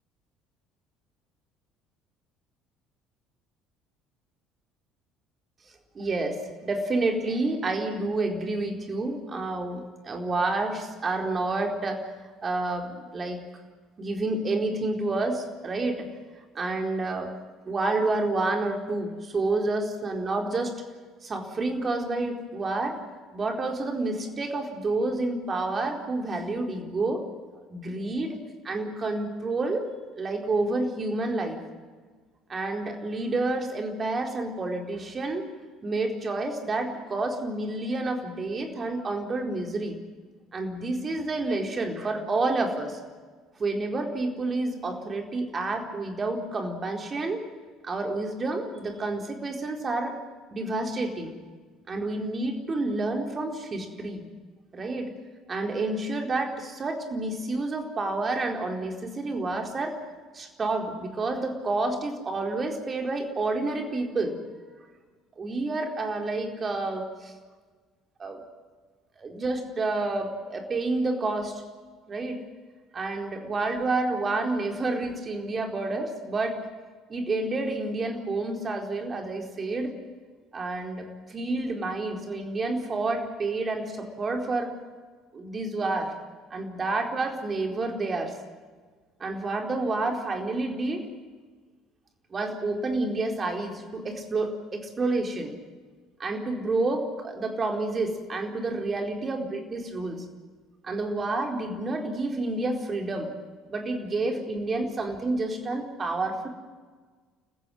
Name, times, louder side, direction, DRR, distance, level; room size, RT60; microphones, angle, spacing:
voice 1, 5.9-12.0 12.4-13.4 14.0-16.1 16.5-17.3 17.7-20.7 21.2-23.0 23.3-27.2 27.7-28.3 28.6-29.8 30.2-31.6 32.5-35.5 35.8-39.9 40.5-43.0 43.6-47.4 47.8-50.1 50.5-51.3 51.9-54.2 54.7-55.1 55.5-60.0 60.3-64.4 65.4-67.3 68.2-68.4 69.2-71.6 72.1-72.4 72.9-76.6 77.1-80.0 80.5-84.7 85.3-86.1 86.5-88.3 89.2-91.0 92.3-95.5 96.2-100.2 100.8-103.3 103.7-106.5, right 2 dB, 30° right, 3 dB, 4.3 m, -29 dB
29.5 x 15.0 x 8.0 m, 1.5 s
figure-of-eight pair, 55°, 0 cm